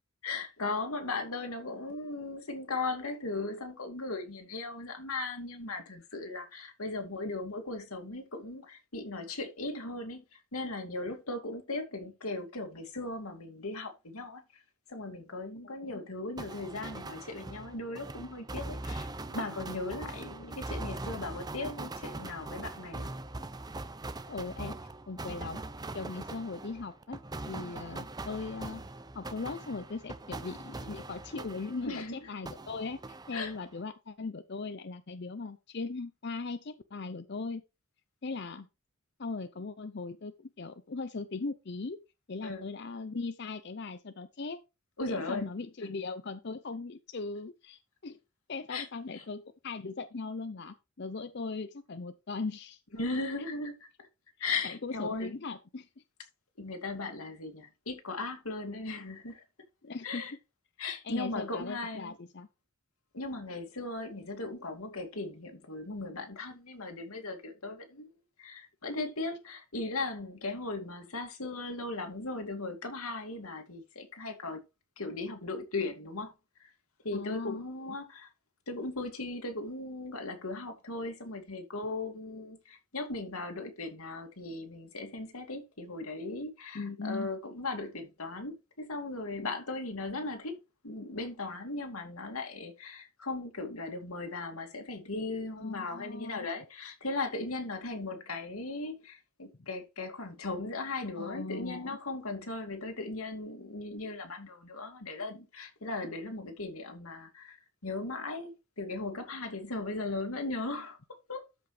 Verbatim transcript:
Có một bạn tôi nó cũng sinh con các thứ xong cũng gửi nhìn yêu dã man, nhưng mà thực sự là bây giờ mỗi đứa mỗi cuộc sống ấy cũng bị nói chuyện ít hơn ấy, nên là nhiều lúc tôi cũng tiếc cái kiểu kiểu ngày xưa mà mình đi học với nhau ấy, xong rồi mình có có nhiều thứ có nhiều thời gian để nói chuyện với nhau ấy, đôi lúc cũng hơi tiếc ấy. Bà còn nhớ lại những cái chuyện ngày xưa, bà có tiếc chuyện nào với bạn này không? Ừ em cũng vậy lắm, kiểu ngày xưa hồi đi học á thì ờ, tôi ờ, học trong lớp xong rồi tôi sẽ kiểu bị bị khó chịu với những đứa chép bài của tôi ấy, thế và đứa bạn thân của tôi lại là cái đứa mà chuyên ta hay chép bài của tôi. Thế là sau rồi có một hồi tôi cũng kiểu cũng hơi xấu tính một tí, thế là Ừ. tôi đã ghi sai cái bài cho nó chép, Ôi thế giời ơi. xong nó bị trừ điểm còn tôi không bị trừ. Thế xong sau đấy tôi cũng hai đứa giận nhau luôn, mà nó dỗi tôi chắc phải một tuần. Tại cũng Eo xấu ơi, tính thật. người ta bạn là gì nhỉ? Ít có ác luôn đấy. Em Nhưng ngày mà xưa cũng có với bạn hay. bè thì sao? Nhưng mà ngày xưa ấy, ngày xưa tôi cũng có một cái kỷ niệm với một người bạn thân, nhưng mà đến bây giờ kiểu tôi vẫn vẫn thấy tiếc. Ý là cái hồi mà xa xưa lâu lắm rồi, từ hồi cấp hai ấy bà, thì sẽ hay có kiểu đi học đội tuyển đúng không? Thì tôi cũng À, tôi cũng vô tri, tôi cũng gọi là cứ học thôi, xong rồi thầy cô nhắc mình vào đội tuyển nào thì mình sẽ xem xét ý. Thì hồi đấy ừ. ờ, cũng vào đội tuyển toán. Thế xong rồi bạn tôi thì nó rất là thích bên toán, nhưng mà nó lại không kiểu là được mời vào mà sẽ phải thi vào hay là như nào À, đấy. Thế là tự nhiên nó thành một cái cái cái khoảng trống giữa hai đứa ấy. Tự nhiên nó à, không còn chơi với tôi tự nhiên như, như là ban đầu nữa. Đấy là thế là đấy là một cái kỷ niệm mà nhớ mãi, từ cái hồi cấp hai đến giờ bây giờ lớn vẫn nhớ.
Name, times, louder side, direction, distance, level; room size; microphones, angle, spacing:
voice 1, 0.2-14.6 14.9-23.1 31.9-32.3 33.3-33.5 42.4-42.7 45.0-45.5 48.7-48.9 49.1-49.2 52.9-54.1 54.4-55.3 56.6-59.4 60.0-60.3 60.8-62.2 63.1-68.1 68.4-74.6 75.0-76.3 76.6-76.7 77.0-78.3 78.7-90.6 90.8-107.6 107.8-108.5 108.8-111.0 111.3-111.4, left 3 dB, 90° left, 2.4 m, -37 dB
voice 2, 15.6-16.0 24.3-25.6 25.9-27.2 27.5-28.9 29.1-37.6 38.2-38.7 39.2-42.0 42.3-44.6 45.1-48.2 48.5-52.8 54.6-55.9 59.8-60.2 61.0-62.5 77.1-77.6 86.7-87.3 95.6-96.5 99.6-99.7 101.2-102.0, left 4 dB, 50° left, 0.6 m, -39 dB
sound 1, 16.4-32.1 32.5-33.8, right 2 dB, 20° right, 0.6 m, -42 dB
13.0 x 5.7 x 3.3 m
head